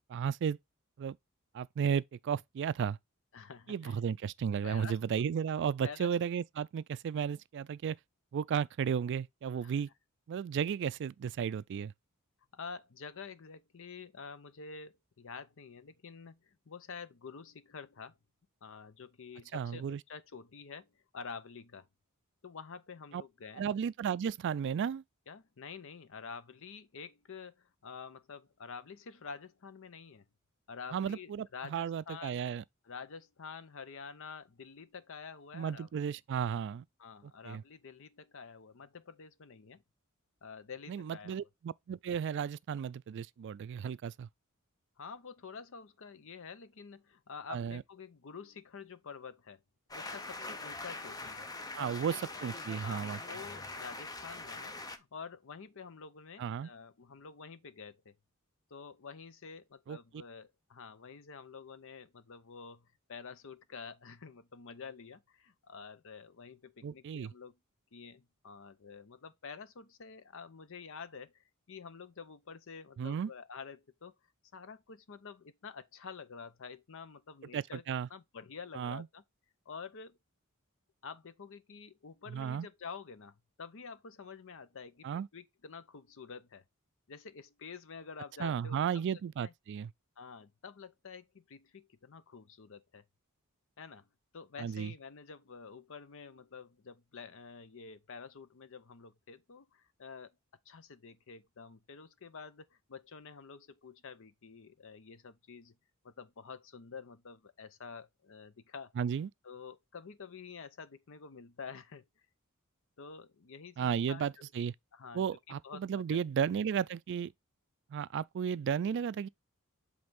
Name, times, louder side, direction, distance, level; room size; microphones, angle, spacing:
voice 1, 0.1-0.6 1.0-1.2 1.5-3.0 3.7-8.0 8.3-9.9 10.3-11.9 19.5-20.0 23.1-23.2 23.6-25.0 30.9-32.6 35.5-36.8 37.2-37.6 40.9-44.3 47.5-47.8 51.8-52.1 52.4-53.2 56.4-56.7 59.9-60.0 66.8-67.3 73.0-73.3 77.5-78.1 78.8-79.1 82.3-82.7 85.0-85.3 88.4-89.9 94.6-94.9 109.0-109.3 113.8-114.7 115.1-117.3 117.9-119.3, right 7 dB, 55° right, 0.3 m, -34 dB
voice 2, 3.3-4.0 4.6-5.2 5.8-6.1 9.6-9.7 12.5-18.2 18.6-21.9 22.4-23.7 25.3-30.2 30.7-32.4 32.8-35.9 37.0-39.8 40.4-41.5 45.0-49.6 49.9-51.5 51.8-52.2 52.7-58.1 58.7-67.6 67.9-74.1 74.5-77.8 78.1-79.2 79.7-80.2 81.0-86.6 87.1-88.8 89.1-89.5 90.2-93.0 93.8-94.1 94.3-100.3 100.7-105.8 106.0-108.9 109.4-112.0 113.0-114.3 114.6-116.2, left 5 dB, 60° left, 0.7 m, -48 dB
sound 1, 49.9-55.0, left 2 dB, 15° left, 0.6 m, -43 dB
7.9 x 3.4 x 3.6 m
head